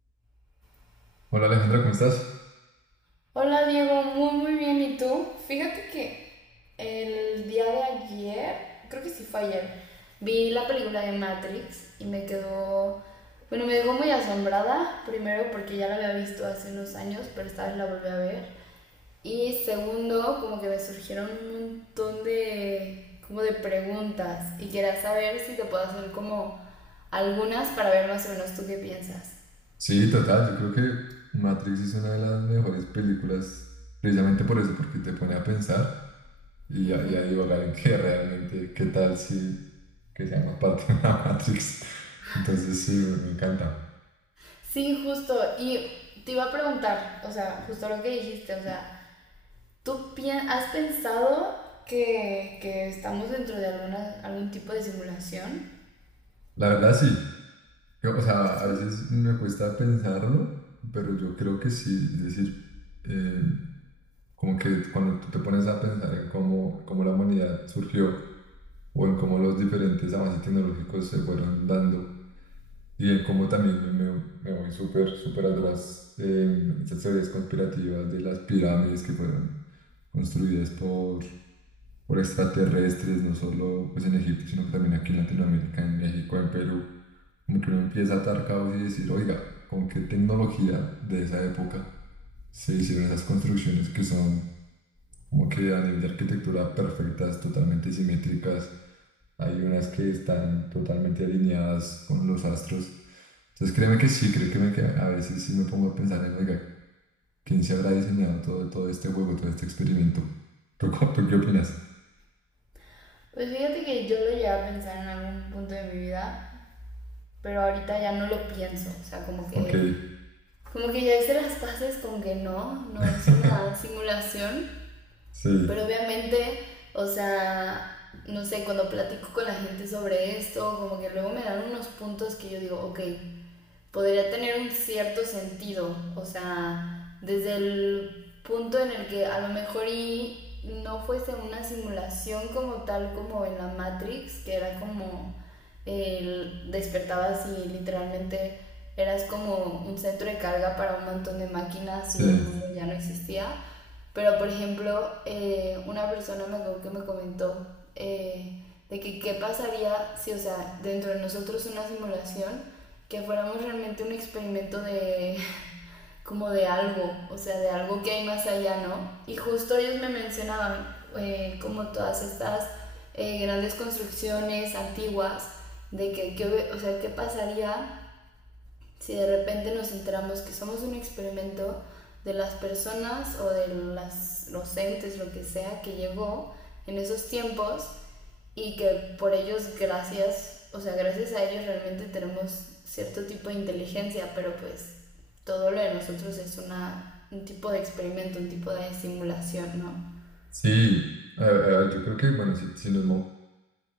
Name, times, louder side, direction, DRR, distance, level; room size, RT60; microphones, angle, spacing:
voice 1, 1.3-2.2 29.8-31.0 31.3-33.6 34.0-35.9 36.7-39.6 40.2-43.7 56.6-57.2 58.0-60.5 60.8-62.6 63.0-63.6 64.4-68.2 68.9-72.1 73.0-79.5 80.1-81.3 82.1-86.8 87.5-89.4 89.7-91.8 92.5-94.4 95.3-98.7 99.4-102.9 103.2-103.3 103.6-106.6 107.5-110.3 110.8-111.7 119.5-119.9 123.0-123.6 125.4-125.7 152.2-152.4 200.6-201.1 201.4-203.2, right 1 dB, 25° right, 2 dB, 1.1 m, -25 dB
voice 2, 3.3-6.2 6.8-13.2 13.5-18.8 19.2-29.3 36.8-37.2 42.2-42.5 43.0-43.1 44.4-49.1 49.8-55.7 58.6-58.8 112.8-116.5 117.4-119.8 120.7-124.8 125.7-133.6 133.9-148.7 149.0-153.8 154.1-158.6 158.9-178.1 179.0-187.9 188.6-195.0 195.5-200.3, left 1 dB, ahead, -2 dB, 0.8 m, -30 dB
7.4 x 3.6 x 5.3 m, 1.1 s
cardioid pair, 90°, 30 cm